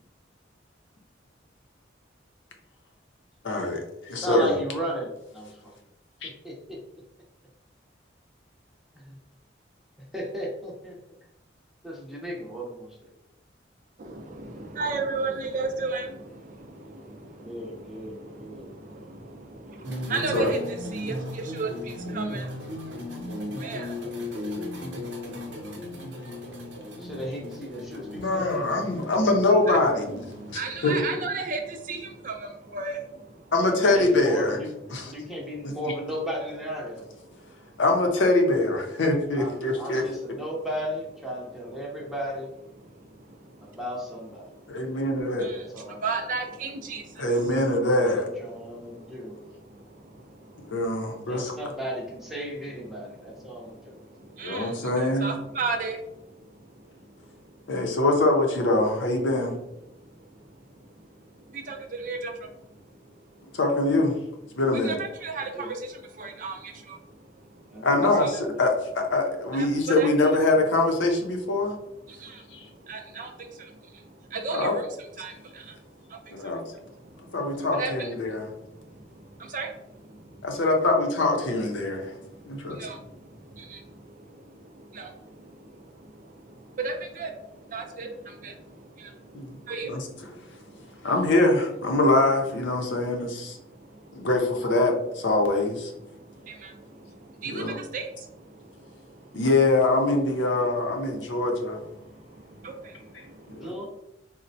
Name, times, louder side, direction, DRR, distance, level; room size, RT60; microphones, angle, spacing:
voice 1, 3.4-4.5 6.2-6.3 20.1-20.5 28.1-30.2 30.5-31.0 33.5-34.6 34.9-35.1 35.6-35.7 37.8-40.0 44.7-45.5 47.2-48.3 50.7-51.5 54.4-55.4 57.7-59.5 63.5-64.1 64.6-65.0 67.8-71.7 72.5-72.6 74.5-74.7 76.3-76.6 77.3-78.5 80.4-82.1 82.5-82.8 89.3-89.6 89.8-90.1 91.0-93.6 94.1-95.9 97.4-97.8 99.3-101.8 103.5-103.7, left 2 dB, 75° left, 2 dB, 0.6 m, -24 dB
voice 2, 4.1-5.7 6.4-6.8 10.1-11.0 11.8-12.9 17.4-18.7 26.9-28.7 33.6-34.7 35.0-37.0 39.4-42.5 43.6-44.5 45.7-46.0 48.0-49.4 51.2-53.9 65.5-65.7 67.7-68.6 103.5-103.9, equal, ahead, -3 dB, 0.6 m, -35 dB
voice 3, 14.0-25.6 29.7-29.8 30.4-33.5 37.3-37.7 42.8-43.8 44.5-45.0 45.4-47.3 48.6-51.3 53.0-57.0 57.4-57.6 60.0-60.1 60.4-60.6 60.9-61.1 61.4-62.8 63.1-63.5 64.8-67.8 68.2-68.3 69.5-70.1 72.1-74.9 75.2-77.3 77.7-80.4 82.0-91.1 93.5-94.3 96.1-99.4 101.1-101.4 102.0-103.8, right 4 dB, 45° right, 4 dB, 0.4 m, -37 dB
sound 1, 19.8-30.5, left 1 dB, 75° right, 0.7 m, -36 dB
4.1 x 2.1 x 2.6 m, 0.86 s
head